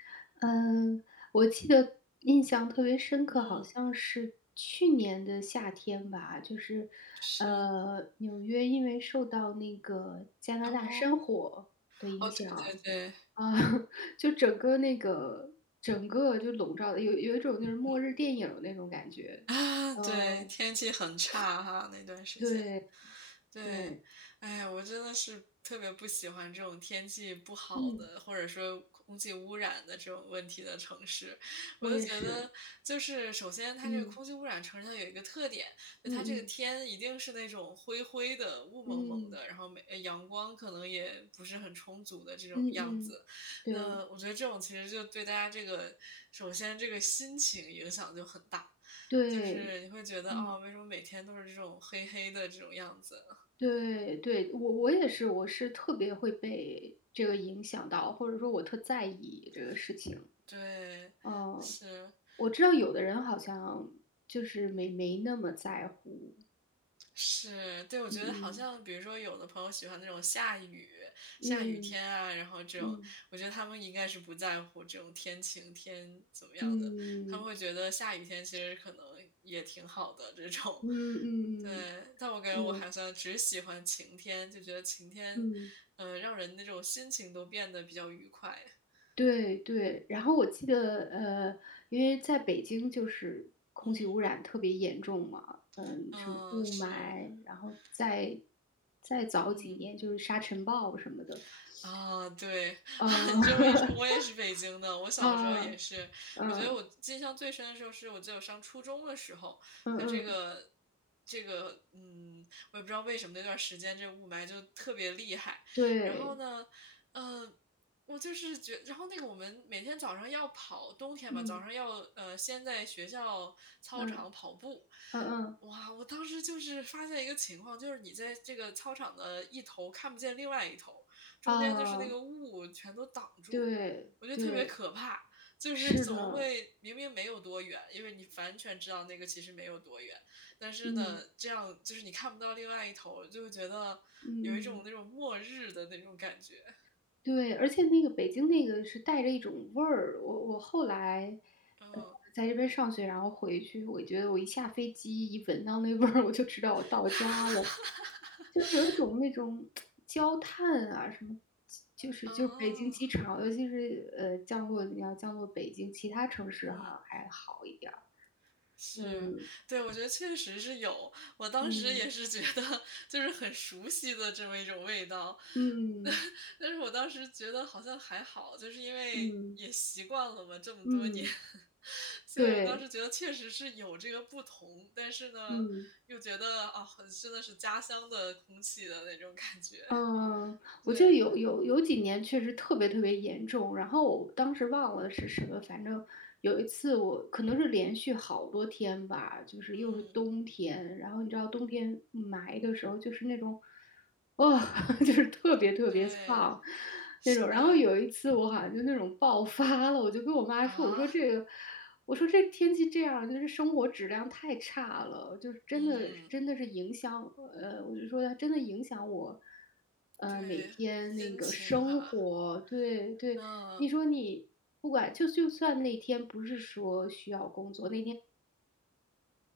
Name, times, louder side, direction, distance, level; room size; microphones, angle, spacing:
voice 1, 0.1-1.9 2.2-4.3 4.6-11.6 12.0-12.6 13.4-15.5 15.8-19.4 20.0-20.4 21.3-21.4 22.4-22.8 23.7-24.0 27.7-28.0 31.8-32.4 33.8-34.2 36.1-36.5 38.9-39.4 42.5-43.1 43.7-44.0 49.1-49.7 50.3-50.5 53.6-60.2 61.2-61.7 62.4-63.9 64.3-66.3 68.1-68.6 71.4-71.9 72.8-73.1 76.6-77.4 80.8-81.8 82.5-82.8 85.4-85.7 89.2-93.4 93.8-95.4 95.8-98.4 99.1-101.4 101.7-101.9 103.0-104.2 105.2-105.7 106.4-106.7 109.9-110.3 115.7-116.3 121.3-121.6 124.0-124.2 125.1-125.5 131.5-132.1 133.5-134.0 134.4-134.6 135.8-136.4 140.8-141.2 144.2-144.8 147.3-151.4 152.4-157.7 158.6-159.7 160.1-161.4 161.7-167.9 169.0-169.5 171.6-172.0 175.6-176.2 179.1-179.6 180.8-181.3 182.4-182.8 185.5-185.9 189.9-203.5 204.4-219.3 220.2-223.4 223.8-224.4 224.8-228.1, left 2 dB, 40° left, 1.9 m, -32 dB
voice 2, 3.3-3.7 7.2-7.7 10.6-11.0 11.9-13.2 17.8-18.0 19.5-22.6 22.9-53.4 59.6-59.9 60.5-62.4 67.2-81.2 81.6-89.1 93.8-94.2 95.7-97.1 97.7-98.0 99.5-99.8 101.3-110.7 111.3-117.5 118.1-125.3 125.6-133.6 134.2-146.8 151.8-152.1 156.8-159.0 162.0-163.0 166.6-166.9 168.8-175.7 176.0-179.3 179.6-190.0 190.8-191.1 199.7-200.2 205.9-206.5 207.0-207.8 210.6-211.2 215.7-216.3 220.3-220.8 221.2-222.1 223.4-223.8, right 3 dB, 50° right, 1.8 m, -40 dB
8.1 x 6.9 x 7.7 m
head